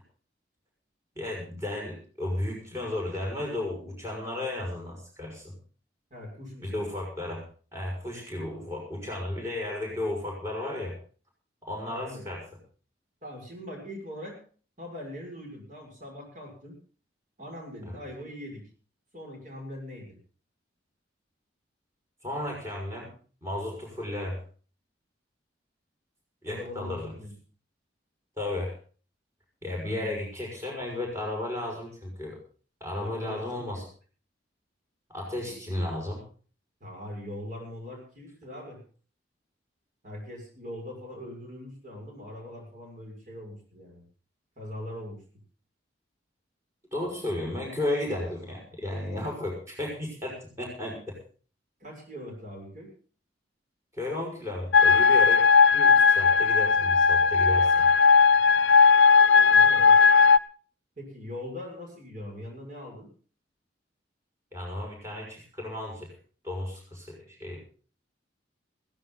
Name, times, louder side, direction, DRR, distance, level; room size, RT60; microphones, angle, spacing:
voice 1, 1.1-5.5 6.6-7.5 7.7-11.0 11.6-12.4 17.8-18.0 22.2-23.1 23.4-24.4 26.4-27.1 28.4-28.7 29.6-32.4 32.8-33.9 35.1-36.2 46.9-51.2 53.9-55.4 55.7-57.9 64.5-66.1 66.4-67.6, left 1 dB, 15° right, -1 dB, 6.2 m, -34 dB
voice 2, 6.1-6.9 11.9-12.2 13.2-14.4 14.8-16.8 17.4-18.7 19.1-20.2 26.4-27.3 29.8-30.2 32.9-33.8 35.3-35.5 36.8-38.8 40.0-44.0 44.6-45.2 51.8-52.9 59.3-60.0 61.0-63.1, left 1 dB, 45° right, 0 dB, 6.6 m, -41 dB
drone suspence or tension, 54.7-60.4, left 5 dB, 75° left, 0.6 m, -18 dB
16.5 x 15.5 x 4.1 m, 0.41 s
head